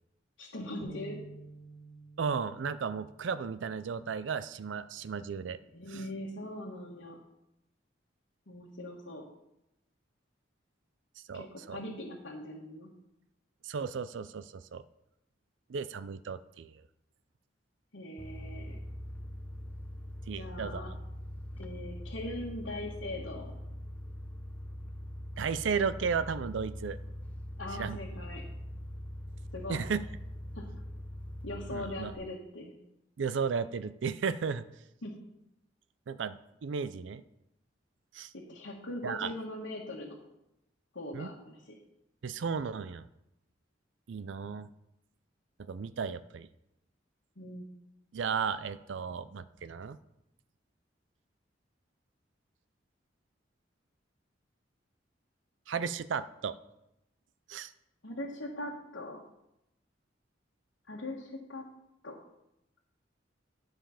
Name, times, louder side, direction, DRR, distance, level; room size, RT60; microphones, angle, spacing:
voice 1, 0.4-1.2 5.7-7.2 8.5-9.2 11.3-12.9 17.9-18.8 20.3-20.9 21.6-23.5 27.6-28.4 29.5-29.8 30.5-30.6 31.4-32.7 35.0-35.2 38.3-40.2 40.9-41.7 47.4-47.6 58.0-59.2 60.9-61.6 62.0-62.2, left 1 dB, 90° left, -4 dB, 1.5 m, -41 dB
sound 1, 0.8-5.1 5.6-5.8 6.6-7.1, right 2 dB, 45° right, 2.3 m, -52 dB
voice 2, 2.2-5.6 5.9-6.0 11.3-11.8 13.6-14.8 15.7-16.8 20.3-20.8 25.4-27.0 27.7-28.0 29.7-30.0 31.7-32.1 33.2-34.7 36.1-37.2 38.1-38.3 39.0-39.3 41.1-41.3 42.2-43.0 44.1-44.7 45.6-46.5 48.1-50.0 55.7-56.6 57.5-57.7, right 6 dB, 75° right, 14 dB, 0.4 m, -34 dB
sound 2, 18.2-32.2, left 1 dB, 10° left, 0.7 m, -42 dB
11.0 x 5.2 x 5.7 m, 0.86 s
head